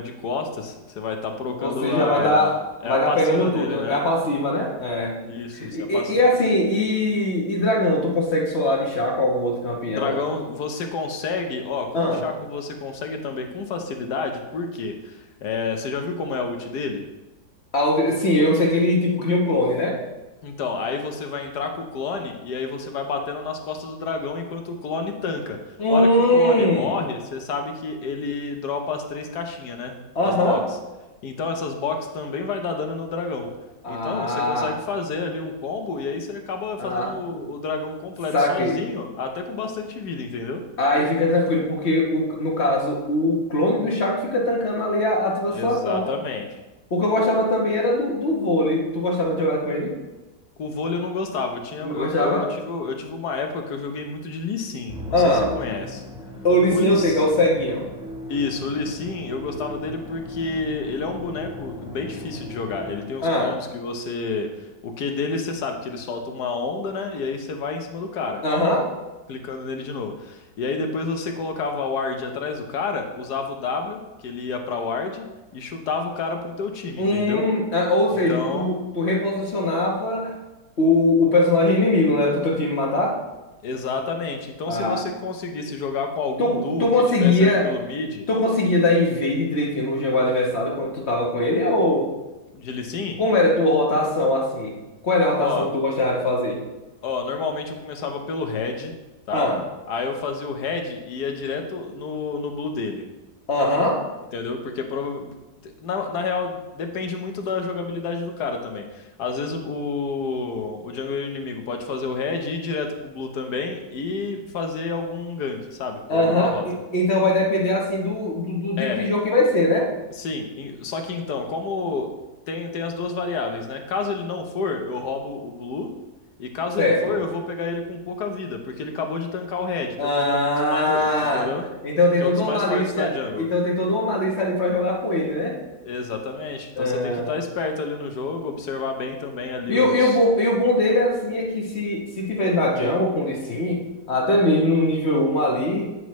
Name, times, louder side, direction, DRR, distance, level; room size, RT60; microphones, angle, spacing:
voice 1, 0.0-2.6 2.8-4.0 5.2-6.3 9.8-17.0 20.4-25.6 25.9-30.6 31.2-33.5 33.9-40.6 45.5-46.6 50.6-56.0 56.7-57.2 58.3-68.4 69.3-75.2 75.5-77.5 78.3-78.7 83.6-86.9 87.2-88.3 92.5-93.2 95.4-95.7 97.0-98.9 99.3-99.5 99.9-103.0 104.3-105.3 105.6-116.6 118.8-119.0 120.1-122.1 122.5-125.9 126.4-130.4 130.7-131.7 132.2-133.4 135.8-140.2, left 4 dB, 80° left, 4 dB, 1.5 m, -29 dB
voice 2, 1.5-2.6 2.8-5.2 5.6-10.2 11.9-12.3 17.7-20.0 25.8-27.0 30.1-30.6 33.8-34.7 36.8-37.1 38.3-38.8 40.8-46.1 46.9-50.0 51.8-52.5 55.1-55.5 56.4-57.9 63.2-63.5 68.4-68.9 77.0-80.4 80.8-83.2 84.7-85.0 86.4-87.7 88.3-92.1 93.2-94.8 95.0-96.6 99.3-99.6 103.5-104.0 116.1-119.9 126.8-127.2 130.0-131.5 131.8-135.6 136.8-137.3 139.7-145.9, left 1 dB, 45° left, -1 dB, 1.3 m, -21 dB
Musical instrument, 54.9-63.4, left 1 dB, 5° right, 0.7 m, -37 dB
9.6 x 6.2 x 3.1 m, 1.1 s
omnidirectional pair, 1.7 m